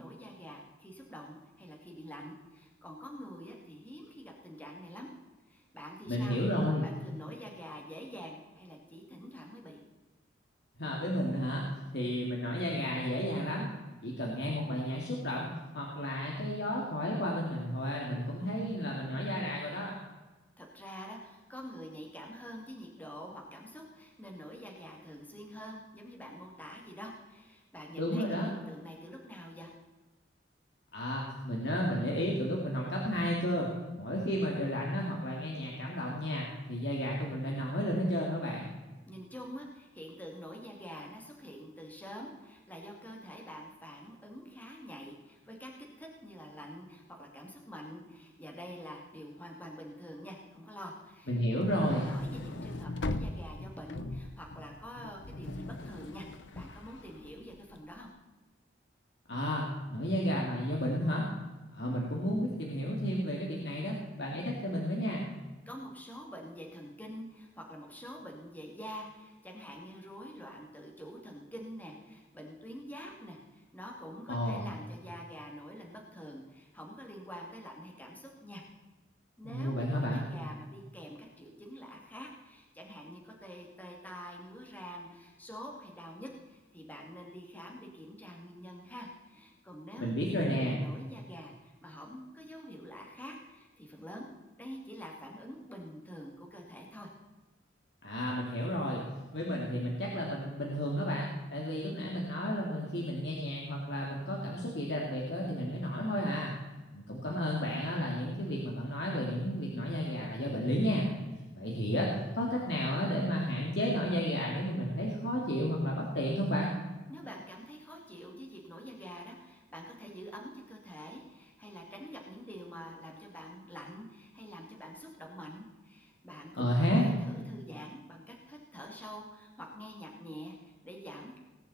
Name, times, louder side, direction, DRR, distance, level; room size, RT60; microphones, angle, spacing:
voice 1, 0.0-5.1 5.5-6.4 6.8-9.8 20.6-29.7 39.1-45.7 46.0-51.4 51.8-56.3 56.5-58.1 65.7-78.6 79.4-94.3 94.6-97.1 117.1-131.4, equal, 10° left, -1 dB, 2.3 m, -47 dB
voice 2, 6.1-6.9 10.8-11.6 11.9-13.7 14.0-15.5 15.7-19.9 28.0-28.5 30.9-38.7 51.3-52.1 59.3-61.2 61.7-65.3 74.3-74.6 79.4-80.2 90.0-90.8 98.0-99.0 99.3-106.5 106.9-111.1 111.6-116.7 126.6-127.1, equal, 65° left, -2 dB, 2.3 m, -32 dB
sound 1, 51.6-57.9, left 2 dB, 85° left, 0.9 m, -40 dB
19.0 x 10.5 x 4.2 m, 1.2 s
head